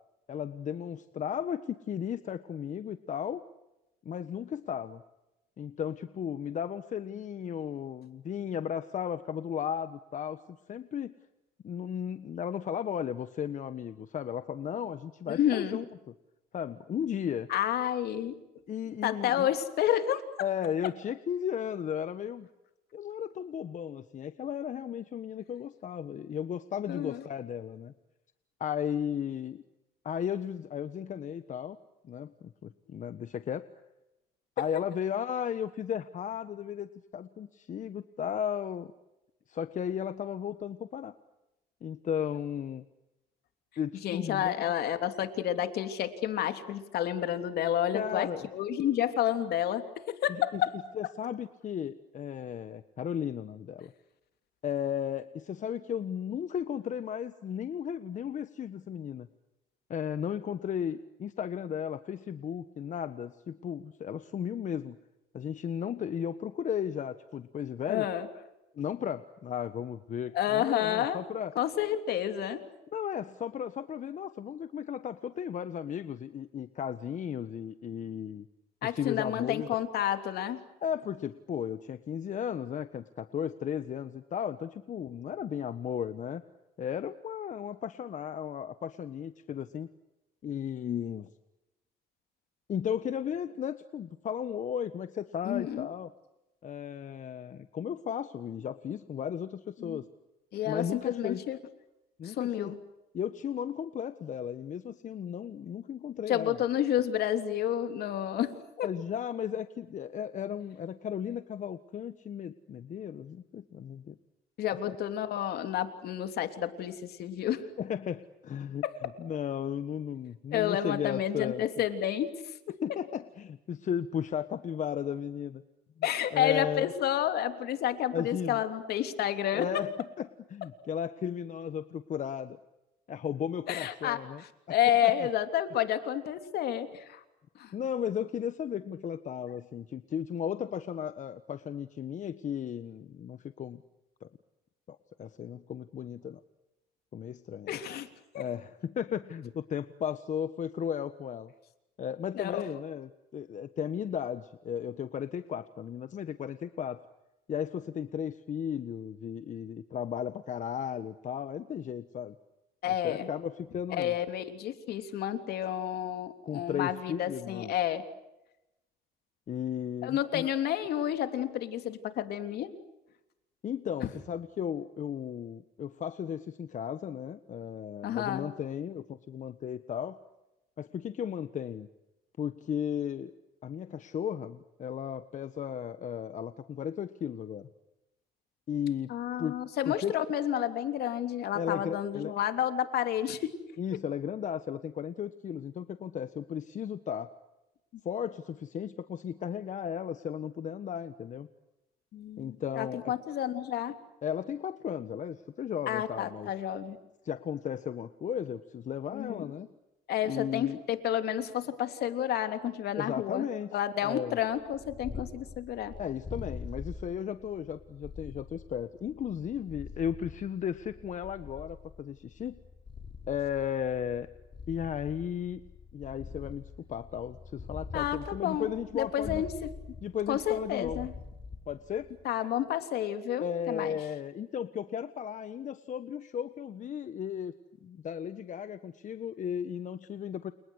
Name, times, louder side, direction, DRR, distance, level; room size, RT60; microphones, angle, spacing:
voice 1, 0.3-3.4 4.0-5.0 5.6-11.1 11.6-16.1 16.5-17.5 18.7-19.5 20.4-22.5 22.9-27.9 28.6-29.6 30.0-31.8 32.0-32.3 32.6-33.7 34.6-38.9 39.5-41.1 41.8-42.8 43.8-44.6 45.5-45.6 47.9-48.5 50.5-50.6 50.9-53.9 54.6-59.3 59.9-65.0 65.3-68.1 68.7-71.5 72.9-78.4 78.8-79.7 80.8-86.4 86.8-89.9 90.4-91.3 92.7-96.1 96.6-100.1 100.6-101.4 102.2-102.7 103.1-106.6 108.8-114.2 114.9-115.0 117.8-121.6 122.8-125.6 126.3-126.9 128.1-128.6 129.5-129.9 130.5-132.6 133.1-134.8 135.0-135.3 137.7-143.8 144.2-144.3 144.9-146.4 147.1-147.7 148.3-151.5 152.0-157.0 157.5-162.3 162.8-164.1 166.5-167.7 169.5-170.5 173.6-180.2 180.8-181.9 182.4-183.3 183.6-187.7 188.7-189.1 189.4-189.6 189.8-190.2 191.5-192.3 193.8-197.3 198.0-201.5 202.4-203.1 204.2-206.5 207.2-209.7 210.3-210.8 213.0-213.7 214.0-214.4 216.0-222.6 223.3-224.3 224.7-225.6 225.9-226.6 226.9-229.4 230.0-231.0 231.7-232.1 233.4-237.5 237.8-240.5, left 8 dB, 45° left, 11 dB, 1.3 m, -35 dB
voice 2, 15.3-15.8 17.5-18.3 19.0-20.2 26.9-27.2 44.0-50.7 67.9-68.3 70.3-71.2 71.5-72.6 78.8-80.6 95.4-95.9 99.8-100.0 100.5-101.6 102.2-102.8 106.3-108.5 108.8-108.9 114.6-117.6 118.8-119.0 120.5-122.3 122.7-122.8 126.0-129.9 133.7-134.2 134.7-137.2 137.6-137.7 147.7-148.1 148.3-148.4 152.3-152.6 162.8-163.3 164.0-168.0 170.0-172.7 178.0-178.5 189.1-193.6 202.1-203.9 205.9-207.0 209.1-209.5 210.1-213.5 213.7-215.9 227.9-228.7 228.9-229.7 230.3-231.1 232.2-234.0, left 11 dB, 70° left, 8 dB, 3.3 m, -30 dB
Purr, 214.5-232.2, left 4 dB, 30° left, 5.5 m, -44 dB
30.0 x 29.5 x 6.5 m, 0.94 s
cardioid pair, 110°, 17 cm